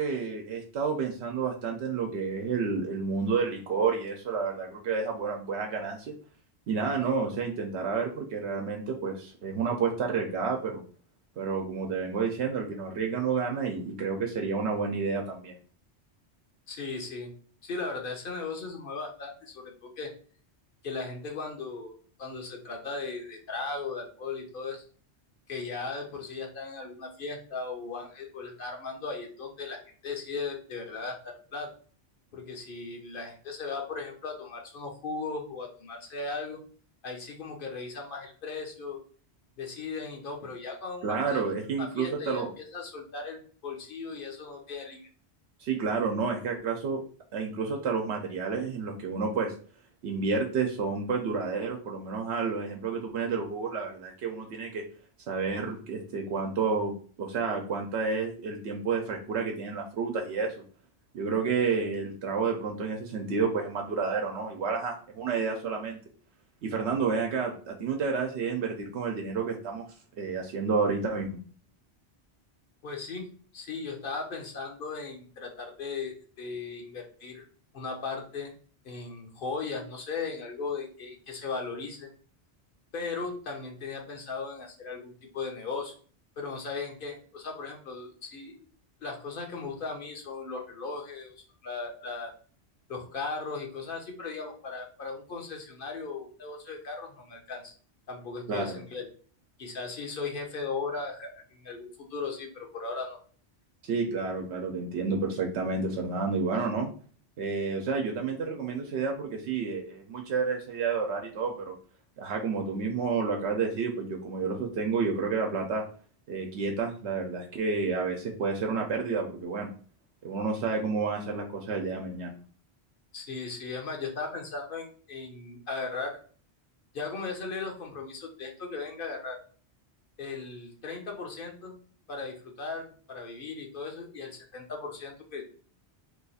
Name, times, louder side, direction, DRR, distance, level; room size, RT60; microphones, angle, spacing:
voice 1, 0.0-6.1 6.7-10.8 11.4-15.5 41.0-42.5 45.6-47.0 47.3-49.5 50.0-54.8 55.3-60.5 61.1-66.0 66.6-69.8 70.2-71.3 98.5-98.8 103.9-106.9 107.4-111.7 112.2-115.8 116.3-119.7 120.2-122.3, right 5 dB, 80° right, 2 dB, 0.9 m, -30 dB
voice 2, 16.7-17.3 17.6-20.1 20.8-21.9 22.2-24.8 25.5-31.7 32.3-36.6 37.0-39.0 39.6-41.4 41.8-45.1 72.8-73.3 73.5-77.4 77.7-78.5 78.8-82.1 82.9-85.9 86.4-88.6 89.0-91.3 91.6-92.3 92.9-97.7 98.1-99.1 99.6-103.2 123.1-126.2 126.9-129.4 130.2-131.8 132.1-135.4, left 4 dB, 55° left, 2 dB, 0.9 m, -37 dB
2.9 x 2.3 x 3.9 m, 0.43 s
omnidirectional pair, 1.1 m